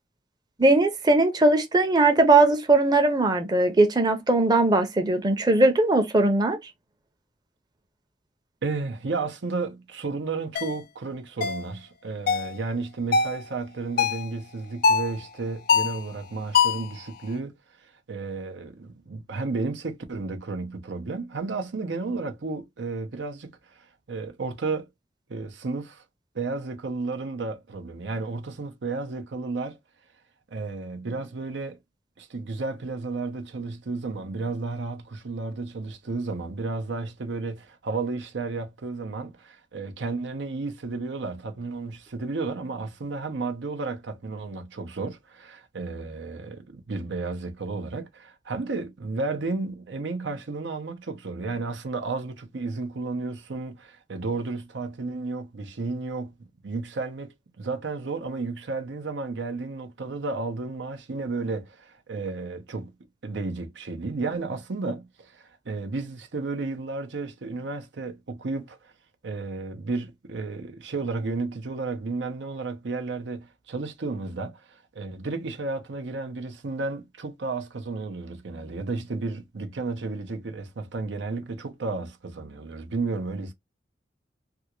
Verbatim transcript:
Deniz, senin çalıştığın yerde bazı sorunların vardı. Geçen hafta ondan bahsediyordun. Çözüldü mü o sorunlar? Eee, ya, aslında sorunların çoğu kronik sorunlar. Eee, yani, işte, mesai saatlerinde dengesizlik ve, işte, genel olarak maaşların düşüklüğü, eee, hem benim sektörümde kronik bir problem hem de aslında genel olarak bu, eee, birazcık, eee, orta, eee, sınıf beyaz yakalıların da problemi. Yani, orta sınıf beyaz yakalılar, eee, biraz, böyle, işte, güzel plazalarda çalıştığı zaman, biraz daha rahat koşullarda çalıştığı zaman, biraz daha, işte, böyle, havalı işler yaptığı zaman e, kendilerini iyi hissedebiliyorlar, tatmin olmuş hissedebiliyorlar ama aslında hem maddi olarak tatmin olmak çok zor e, bir beyaz yakalı olarak hem de verdiğin emeğin karşılığını almak çok zor. Yani aslında az buçuk bir izin kullanıyorsun, e, doğru dürüst tatilin yok, bir şeyin yok, yükselmek zaten zor ama yükseldiğin zaman geldiğin noktada da aldığın maaş yine böyle e, çok değecek bir şey değil. Yani aslında ee, biz işte böyle yıllarca işte üniversite okuyup e, bir e, şey olarak yönetici olarak bilmem ne olarak bir yerlerde çalıştığımızda e, direkt iş hayatına giren birisinden çok daha az kazanıyor oluyoruz genelde. Ya da işte bir dükkan açabilecek bir esnaftan genellikle çok daha az kazanıyor oluyoruz. Bilmiyorum öyle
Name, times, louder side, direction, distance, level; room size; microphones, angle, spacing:
voice 1, 0.6-6.6, right 2 dB, 25° right, 0.6 m, -20 dB
voice 2, 8.6-17.5 18.1-24.9 25.3-26.0 26.3-29.8 30.5-31.8 32.2-56.3 56.6-62.9 63.2-68.9 69.2-83.5, right 3 dB, 90° right, 0.7 m, -32 dB
sound 1, 10.6-10.7 11.4-11.7 12.3-12.5 13.1-13.4 14.0-14.3 14.8-15.1 15.7-16.0 16.5-16.9, left 5 dB, 55° left, 0.4 m, -22 dB
3.4 x 2.4 x 2.9 m
head